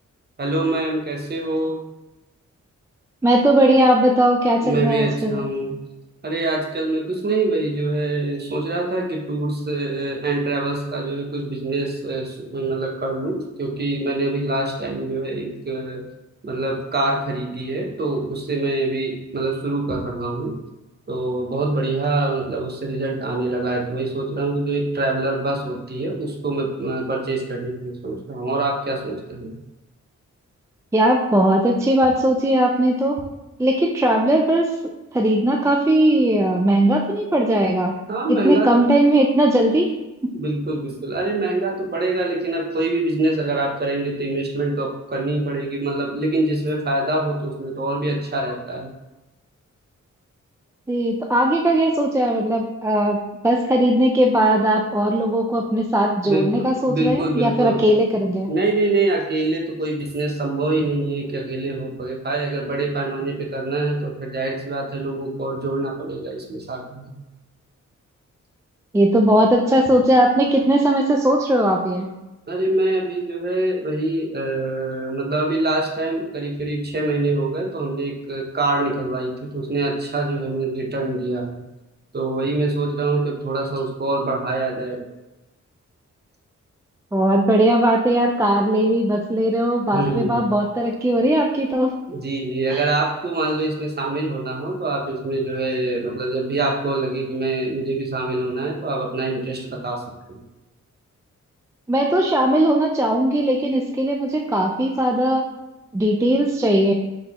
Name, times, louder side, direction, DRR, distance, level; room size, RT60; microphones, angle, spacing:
voice 1, 0.4-1.8 4.6-5.8 6.2-16.0 16.4-20.6 21.1-29.6 38.1-38.7 40.3-48.9 56.3-57.9 58.5-67.1 72.5-81.6 82.1-85.0 89.9-90.4 92.1-100.0 100.3-100.4, right 2 dB, 35° right, 0 dB, 0.8 m, -24 dB
voice 2, 3.2-5.4 30.9-33.2 33.6-34.8 35.1-38.0 38.3-39.9 50.9-58.5 68.9-72.1 87.1-91.9 92.7-92.8 101.9-105.5 105.9-106.9, right 1 dB, 10° right, 1 dB, 0.3 m, -18 dB
4.0 x 3.3 x 2.9 m, 1.0 s
cardioid pair, 80°, 30 cm